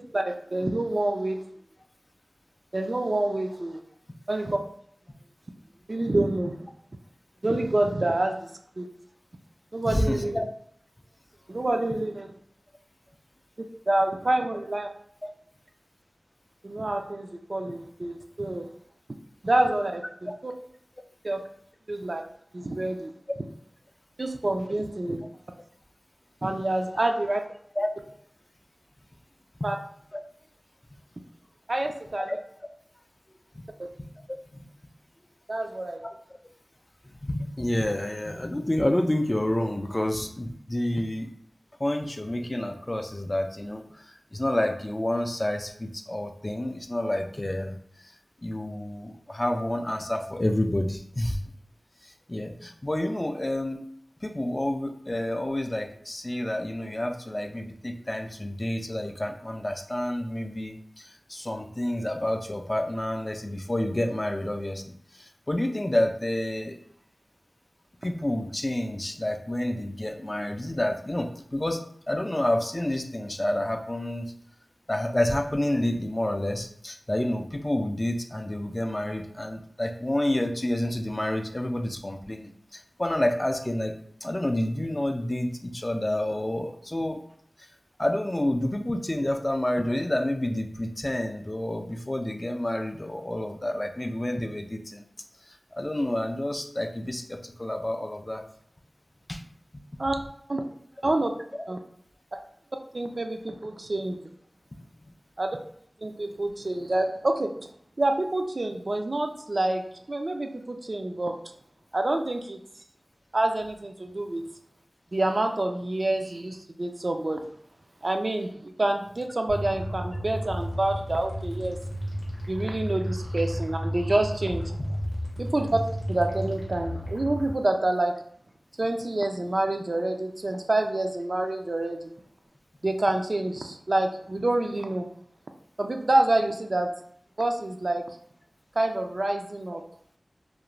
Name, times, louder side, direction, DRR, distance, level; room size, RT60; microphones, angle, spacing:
voice 1, 0.1-1.4 2.7-3.8 4.3-4.6 5.9-6.5 7.4-8.4 8.8-8.9 9.7-10.3 11.5-12.3 13.9-14.9 16.6-18.7 19.4-20.5 21.2-21.4 21.9-22.2 22.5-23.1 24.2-25.2 26.4-27.4 29.6-29.8 31.7-32.3 33.8-33.9 35.5-36.0 100.0-100.2 100.5-100.6 101.0-101.3 101.7-101.8 102.9-104.2 105.4-105.6 106.0-107.5 108.0-109.8 110.1-111.4 111.9-112.6 113.3-114.4 115.1-117.5 118.0-121.8 122.5-124.6 125.4-125.8 126.1-128.1 128.8-132.1 132.8-135.1 135.8-136.9 137.4-138.0 138.8-139.8, right 2 dB, 55° right, 4 dB, 0.3 m, -27 dB
voice 2, 9.9-10.4 27.8-27.9 29.6-29.7 32.3-32.4 33.5-33.7 34.0-34.1 34.5-34.7 37.2-41.3 41.8-47.8 48.0-48.1 48.4-51.5 52.0-53.8 54.2-64.8 65.1-66.8 68.0-74.3 74.9-83.9 84.2-87.2 88.0-95.0 95.5-98.4 99.3-99.4 99.7-99.8 104.7-104.8, left 1 dB, 30° left, 4 dB, 0.3 m, -29 dB
sound 1, 119.5-127.5, equal, 90° left, 0.6 m, -32 dB
2.4 x 2.1 x 3.0 m, 0.65 s
wide cardioid pair, 45°, 0 cm